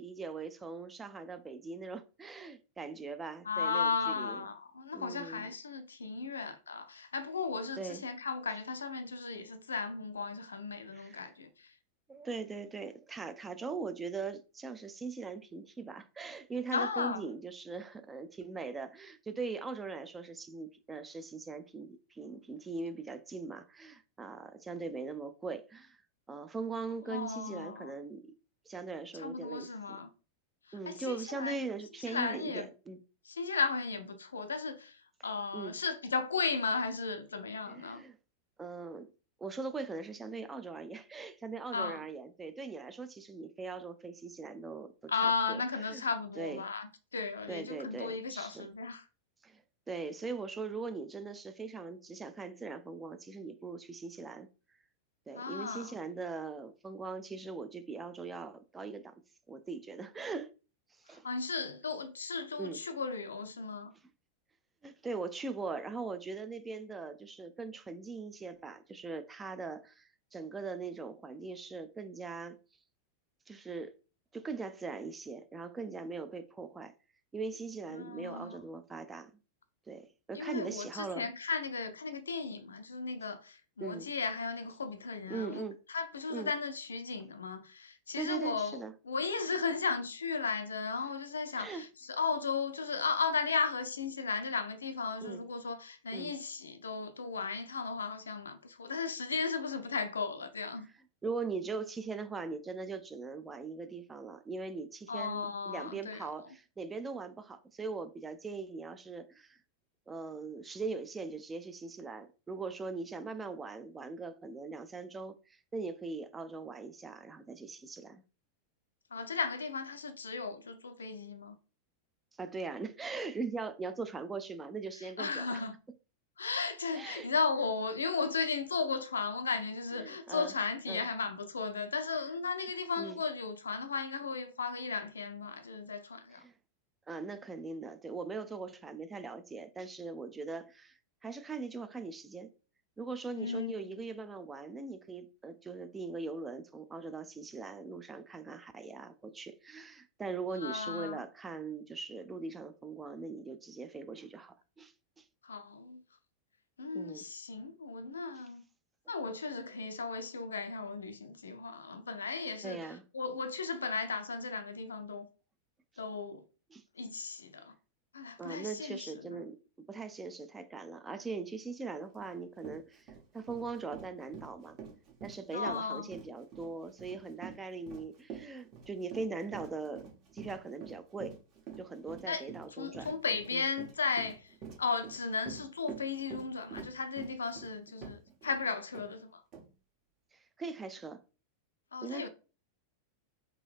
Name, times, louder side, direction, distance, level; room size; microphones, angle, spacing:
voice 1, 0.0-4.4 4.9-5.5 7.8-8.0 10.9-11.3 12.1-26.0 26.3-28.3 28.7-30.0 30.7-33.0 35.5-35.8 37.7-38.2 38.6-39.1 39.4-46.0 46.4-46.7 47.5-48.7 49.4-49.6 49.9-54.5 55.3-59.1 59.5-60.5 61.1-61.3 62.6-62.8 64.8-72.6 73.5-73.9 74.3-76.9 77.3-79.3 79.9-81.3 83.8-84.1 85.3-85.8 86.3-86.5 88.2-88.9 91.5-91.9 95.2-95.5 96.1-96.4 100.8-100.9 101.2-109.6 110.1-118.2 122.4-125.6 126.9-127.3 130.0-130.5 130.9-131.1 133.0-133.2 136.3-136.5 137.1-142.5 143.0-155.2 156.9-157.3 158.3-158.4 162.6-163.0 166.7-166.8 168.4-173.1 173.3-174.8 175.2-180.1 180.3-181.4 181.8-183.1 183.5-183.6 190.6-191.2 192.0-192.3, right 4 dB, 15° right, 0.4 m, -41 dB
voice 2, 3.5-11.5 16.7-17.2 27.1-27.9 29.2-30.1 30.9-31.5 32.1-32.7 33.3-35.0 35.2-38.0 41.7-42.0 45.1-49.0 55.3-55.9 61.2-63.9 78.0-78.6 80.3-85.6 85.9-100.9 105.1-106.3 119.1-121.6 125.2-125.7 126.4-136.4 143.4-143.7 150.6-151.2 155.4-156.0 156.8-158.6 159.1-162.8 163.1-165.3 166.0-166.4 167.0-167.7 168.1-169.1 175.5-176.1 182.3-182.4 182.8-184.4 184.8-189.4 191.9-192.3, left 4 dB, 70° left, 0.5 m, -35 dB
Run, 172.2-172.3 172.6-188.6 188.9-189.1 189.5-189.6, right 7 dB, 35° right, 1.3 m, -47 dB
3.7 x 2.8 x 3.2 m
figure-of-eight pair, 90°, 0 cm